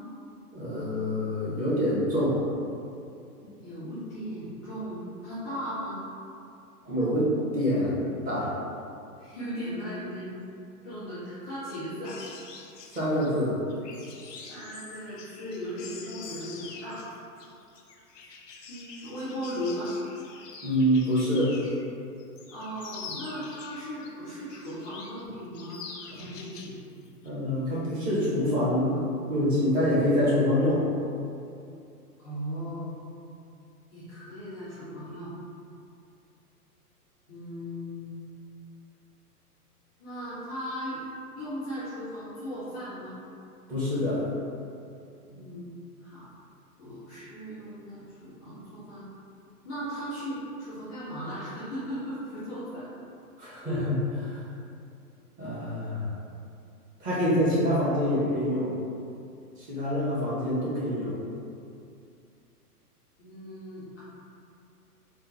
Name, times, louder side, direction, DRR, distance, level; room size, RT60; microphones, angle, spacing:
voice 1, 0.5-2.4 3.4-3.5 6.8-8.6 12.9-13.6 20.6-21.6 26.1-26.2 27.2-30.9 43.7-44.3 45.3-45.4 53.4-53.9 54.3-54.4 55.4-56.1 57.0-58.7 59.6-61.2, equal, 20° right, -8 dB, 0.8 m, -26 dB
voice 2, 3.5-6.0 9.2-10.4 10.8-12.2 14.5-17.1 18.7-19.9 22.5-26.8 32.2-32.9 33.9-35.4 37.3-38.1 40.0-41.0 41.4-43.2 45.3-46.3 46.8-49.1 49.6-52.8 53.4-53.8 63.2-64.0, equal, ahead, -23 dB, 0.3 m, -37 dB
sound 1, 12.0-21.9 22.2-24.1 24.5-25.2 25.5-26.8 27.1-27.3, left 5 dB, 85° left, 0.6 m, -46 dB
3.7 x 2.2 x 2.8 m, 2.5 s
hypercardioid pair, 120°, 47 cm